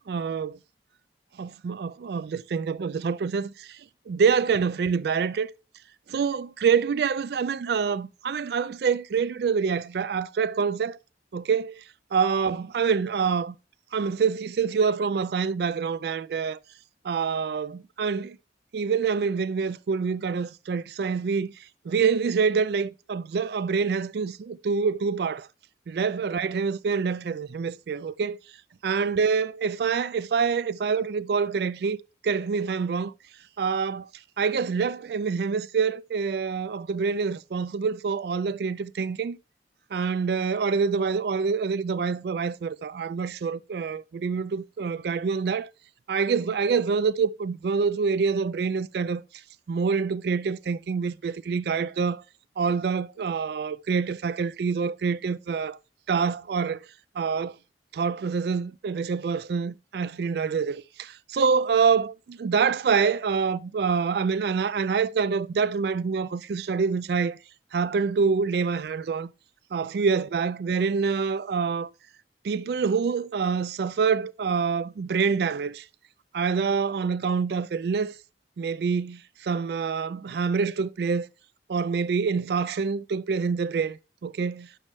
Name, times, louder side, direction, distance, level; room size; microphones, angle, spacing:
voice 1, 0.1-0.6 1.4-3.8 4.1-5.5 6.1-11.0 11.3-11.8 12.1-13.6 13.9-16.6 17.0-18.4 18.7-21.5 21.9-25.5 25.9-28.4 28.8-32.0 32.2-33.1 33.6-34.1 34.4-39.4 39.9-45.7 46.1-49.2 49.7-52.2 52.6-55.8 56.1-56.8 57.2-57.6 57.9-67.4 67.7-69.3 69.7-71.9 72.4-75.9 76.3-78.1 78.6-81.3 81.7-84.7, right 5 dB, 60° right, 0.3 m, -26 dB
9.0 x 6.3 x 3.1 m
head